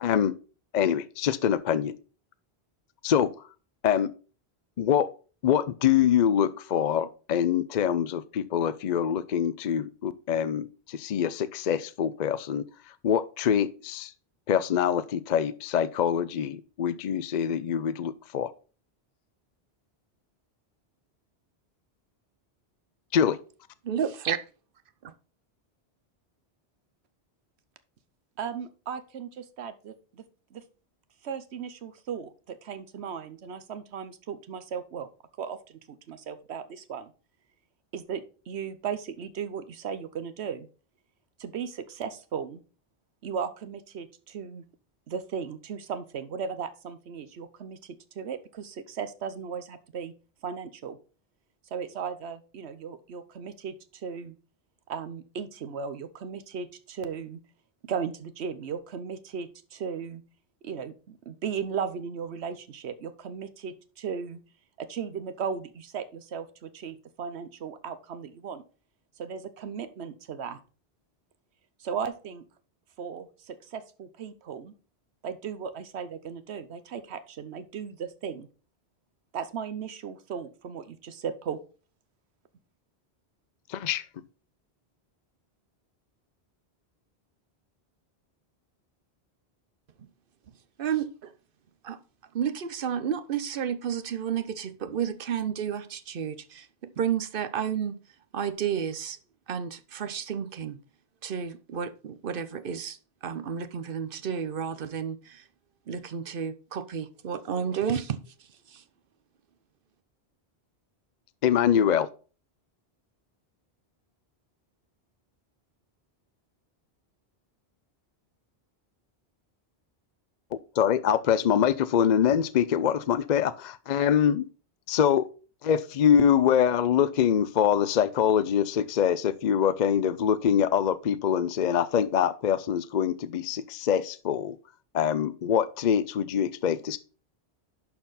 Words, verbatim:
Um, anyway, it's just an opinion. So, um, what what do you look for in terms of people if you're looking to um, to see a successful person? What traits, personality type, psychology would you say that you would look for? Julie. Look for. Um, I can just add the, the the first initial thought that came to mind, and I sometimes talk to myself, well, I quite often talk to myself about this one, is that you basically do what you say you're going to do. To be successful, you are committed to the thing, to something, whatever that something is, you're committed to it, because success doesn't always have to be financial. So it's either, you know, you're you're committed to um, eating well, you're committed to going to the gym, you're committed to, you know, being loving in your relationship, you're committed to achieving the goal that you set yourself to achieve the financial outcome that you want. So there's a commitment to that. So I think for successful people, they do what they say they're going to do. They take action, they do the thing. That's my initial thought from what you've just said, Paul. Tash. Um, I'm looking for someone not necessarily positive or negative, but with a can-do attitude that brings their own ideas and fresh thinking to what whatever it is um, I'm looking for them to do, rather than looking to copy what I'm doing. Emmanuel. Oh, sorry, I'll press my microphone and then speak. It works much better. Um, so if you were looking for the psychology of success, if you were kind of looking at other people and saying, I think that person is going to be successful, um, what traits would you expect to see?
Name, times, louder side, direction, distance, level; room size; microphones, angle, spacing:
voice 1, 0.0-0.3 0.7-1.9 3.0-3.3 3.8-4.1 4.8-5.1 5.4-12.6 13.0-14.1 14.5-18.5 23.1-23.4 83.7-84.0 111.4-112.1 120.5-124.5 124.9-125.3 125.6-134.6 134.9-137.0, left 9 dB, 55° left, 0.5 m, -24 dB
voice 2, 23.8-24.4 25.0-25.1 90.8-91.3 91.8-92.0 92.3-98.0 98.3-99.2 99.5-100.8 101.2-103.0 103.2-105.4 105.9-108.2 108.7-108.8, right 8 dB, 60° right, 0.9 m, -31 dB
voice 3, 28.4-30.2 30.5-30.6 31.2-35.1 35.4-37.1 37.9-40.7 41.4-42.6 43.2-44.6 45.1-50.1 50.4-51.0 51.7-54.4 54.9-57.4 57.8-60.2 60.6-64.4 64.8-68.6 69.2-70.6 71.8-72.4 73.0-74.7 75.2-78.5 79.3-81.6, right 7 dB, 90° right, 1.1 m, -36 dB
11.5 x 4.3 x 4.0 m
omnidirectional pair, 1.1 m